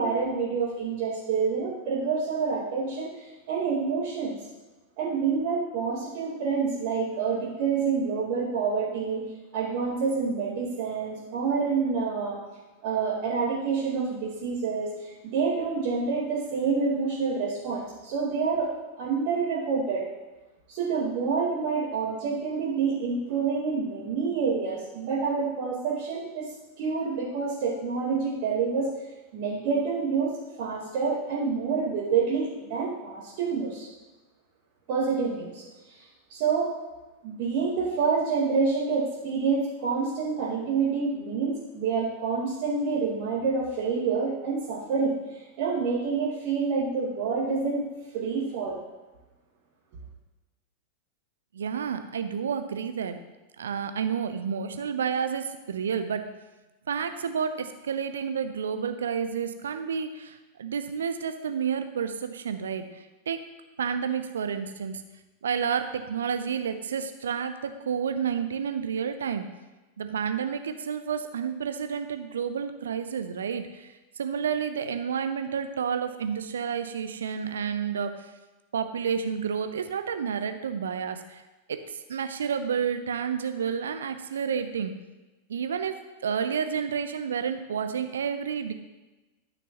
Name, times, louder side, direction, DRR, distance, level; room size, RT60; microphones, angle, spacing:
voice 1, 0.0-4.4 5.0-9.2 9.5-12.4 12.8-18.7 19.0-20.0 20.7-26.5 26.8-28.9 29.3-30.3 30.6-33.9 34.9-36.0 36.3-36.7 37.2-45.2 45.6-47.8 48.1-48.8, right 5 dB, 45° right, -10 dB, 2.9 m, -27 dB
voice 2, 51.5-53.2 53.6-56.2 56.9-63.5 63.8-65.0 65.4-69.5 70.0-78.1 78.7-81.4 81.7-85.0 85.5-86.0 86.2-88.7, right 7 dB, 65° right, 9 dB, 0.7 m, -30 dB
13.0 x 6.1 x 3.0 m, 1.1 s
figure-of-eight pair, 90°, 0 cm